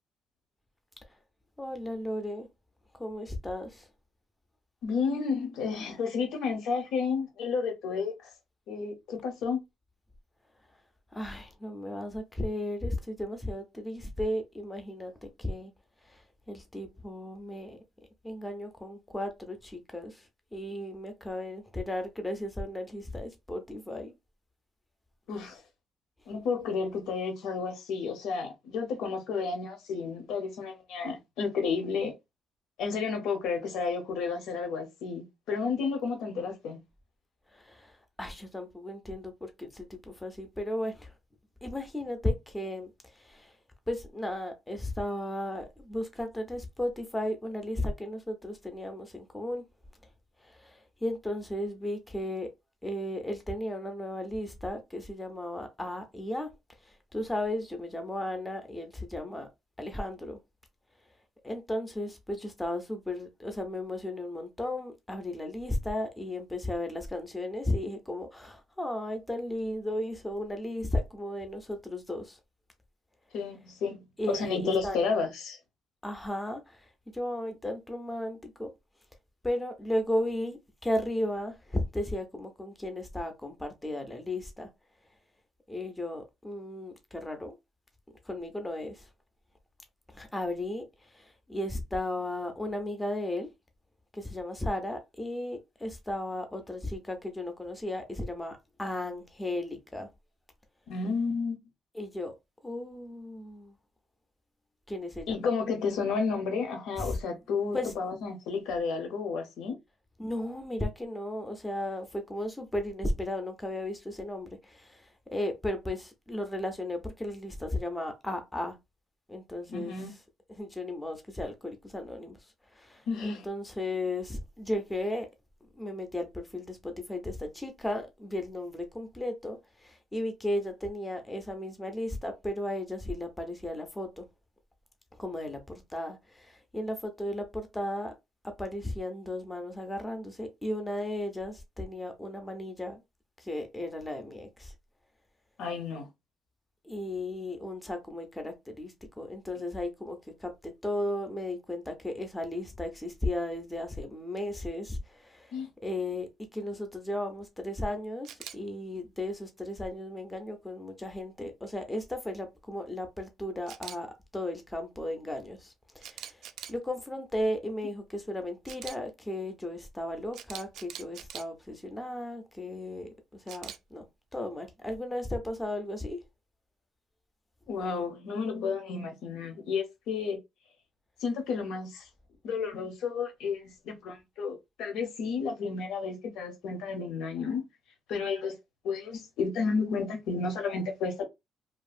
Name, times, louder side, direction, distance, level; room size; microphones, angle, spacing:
voice 1, 1.6-2.5 3.0-3.9 11.1-15.7 16.0-17.8 18.2-20.2 20.5-24.1 37.5-41.1 41.6-43.5 43.9-49.6 50.4-52.5 52.8-56.5 56.8-59.5 59.8-60.4 61.4-72.4 74.2-75.0 76.0-78.7 79.4-84.7 85.7-87.5 88.3-89.1 90.1-93.5 94.1-100.1 101.9-102.3 102.6-103.7 104.9-105.4 107.0-107.2 107.7-107.9 110.2-118.8 119.3-119.9 120.6-122.4 122.7-125.3 125.8-134.3 135.2-138.1 138.6-143.0 143.4-144.7 146.8-155.6 155.8-174.1 174.3-176.2, left 1 dB, 10° left, 0.5 m, -35 dB
voice 2, 4.8-8.3 8.7-9.6 25.3-25.6 26.3-32.1 32.8-36.8 73.3-75.6 100.9-101.6 105.3-109.8 119.7-120.1 123.1-123.4 145.6-146.1 155.5-155.7 177.7-180.4 181.2-182.1 182.4-187.6 188.1-188.5 188.8-191.2, left 5 dB, 85° left, 0.7 m, -32 dB
Camera, 158.3-158.6 163.7-164.0 166.0-166.8 168.7-169.0 170.3-171.4 173.5-173.8, right 9 dB, 70° right, 0.3 m, -42 dB
2.6 x 2.4 x 2.4 m
cardioid pair, 160°, 0 cm